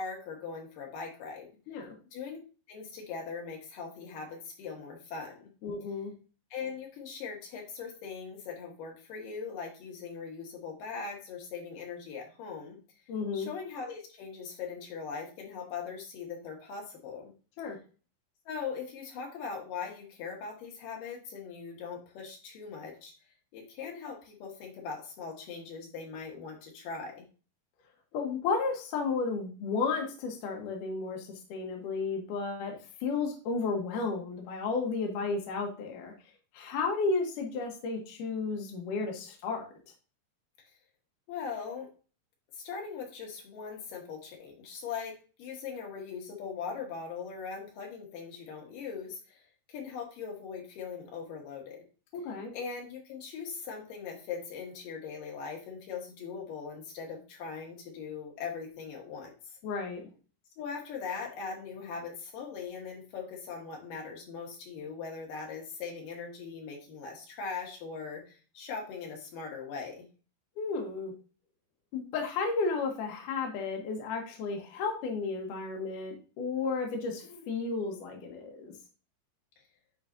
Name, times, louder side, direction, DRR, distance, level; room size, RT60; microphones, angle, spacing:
voice 1, 0.0-1.5 2.1-2.4 2.7-5.5 6.5-12.8 13.3-17.3 18.5-23.1 23.5-27.2 41.3-41.9 42.5-49.4 49.7-51.8 52.5-59.6 60.6-70.1, left 5 dB, 60° left, 0 dB, 2.6 m, -40 dB
voice 2, 5.6-6.1 13.1-13.5 17.6-17.8 28.1-36.1 36.5-39.6 52.1-52.5 59.6-60.0 70.6-71.1 71.9-78.7, left 4 dB, 85° left, 2 dB, 1.8 m, -33 dB
9.6 x 4.7 x 2.6 m, 0.35 s
omnidirectional pair, 5.5 m